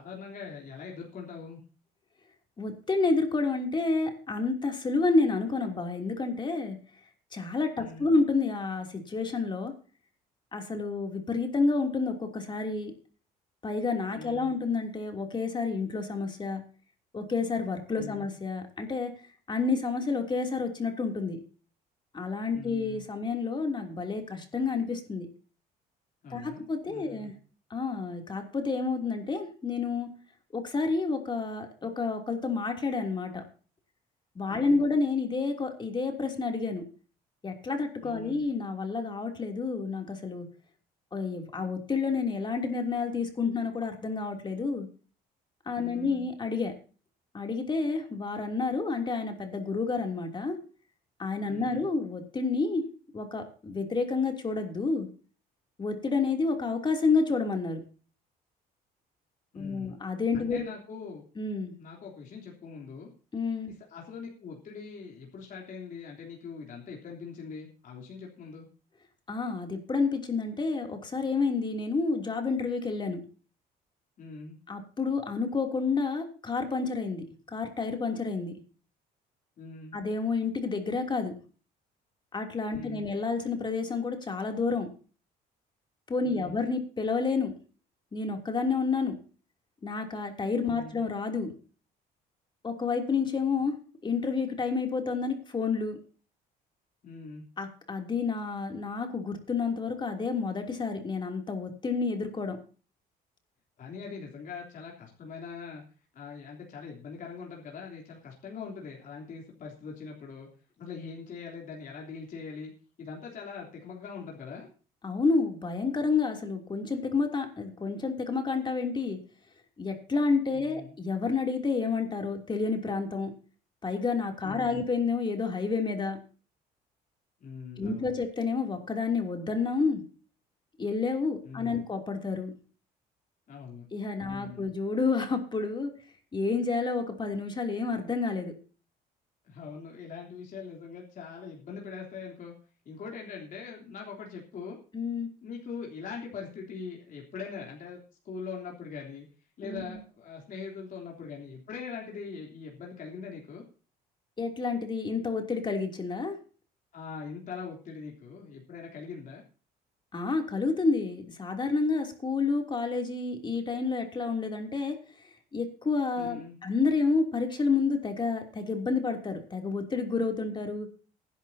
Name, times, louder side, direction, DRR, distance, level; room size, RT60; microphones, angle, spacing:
voice 1, 0.0-1.6 7.8-8.1 14.1-14.5 17.9-18.3 22.5-23.0 26.2-27.3 34.5-34.8 38.0-38.4 45.8-46.3 51.5-51.8 59.5-60.0 60.3-61.2 61.8-63.1 63.7-68.7 74.2-74.6 79.6-80.0 82.7-83.1 86.2-86.6 90.7-91.0 97.0-97.5 103.8-105.8 106.1-110.5 110.8-112.7 113.0-114.7 120.5-120.9 124.4-124.8 127.4-128.1 131.4-131.8 133.5-133.9 134.2-134.7 139.4-142.5 142.9-144.8 145.4-148.0 148.3-149.3 149.6-153.6 156.9-159.4 166.2-166.6, left 5 dB, 50° left, -2 dB, 3.5 m, -42 dB
voice 2, 2.6-6.8 7.3-9.7 10.5-12.9 13.6-16.6 17.1-19.1 19.5-21.4 22.1-25.3 26.3-27.3 27.7-30.1 30.5-33.4 34.3-36.8 37.4-40.5 41.1-44.9 45.7-46.7 47.3-50.6 51.2-52.8 53.1-55.1 55.8-57.8 59.5-60.7 61.4-61.7 63.3-63.7 69.3-73.2 74.7-77.2 77.5-78.5 79.9-81.3 82.3-84.9 86.1-87.5 88.1-89.2 89.8-91.5 92.6-93.7 94.0-96.0 97.6-102.6 115.0-119.2 119.8-123.3 123.8-126.2 127.8-130.0 130.8-132.5 133.9-135.9 136.3-138.5 144.9-145.3 149.6-150.0 154.4-156.4 160.1-165.0 165.5-170.9, left 4 dB, 25° left, 4 dB, 3.1 m, -29 dB
19.5 x 11.0 x 2.8 m, 0.38 s
cardioid pair, 110°, 17 cm